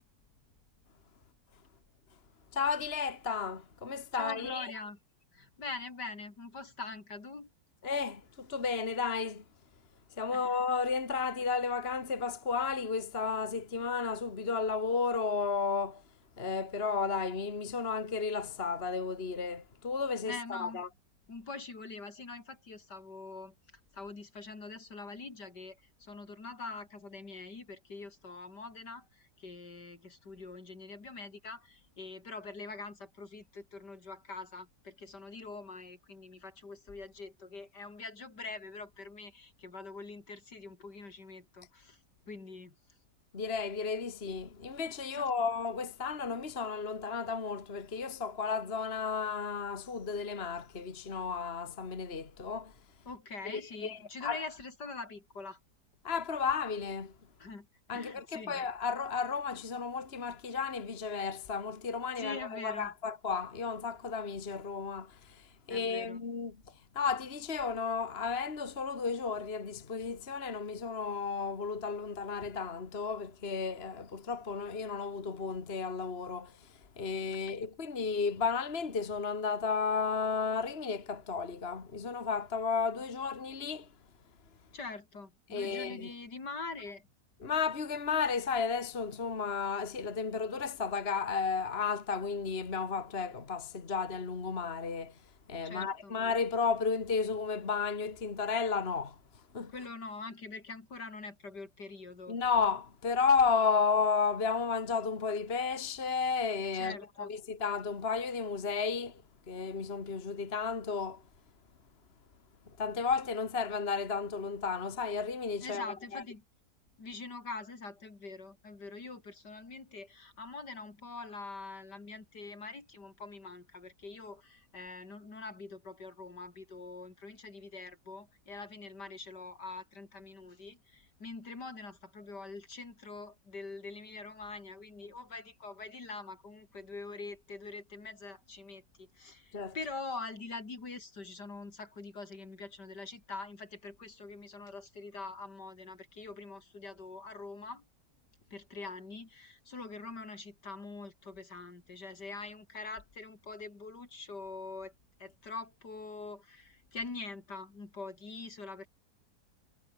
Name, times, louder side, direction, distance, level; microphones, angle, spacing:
voice 1, 2.5-4.7 7.8-9.4 10.2-16.0 16.4-20.9 43.3-52.7 53.5-54.4 56.0-57.1 57.9-66.6 67.0-83.9 85.5-86.1 87.4-95.2 95.5-99.2 99.5-99.7 102.3-109.2 109.5-111.2 112.8-115.8 116.1-116.2 139.5-139.8, left 5 dB, 35° left, 1.9 m, -33 dB
voice 2, 4.1-5.0 5.3-7.5 10.3-10.6 20.2-20.8 21.3-23.5 23.9-42.0 42.3-42.7 45.1-45.3 53.1-55.6 57.4-58.6 62.2-62.9 65.7-66.2 84.7-87.1 95.6-96.1 99.7-102.4 106.7-107.3 115.6-116.4 117.0-147.9 148.5-154.9 155.2-158.9, left 3 dB, 70° left, 4.5 m, -44 dB
omnidirectional pair, 1.9 m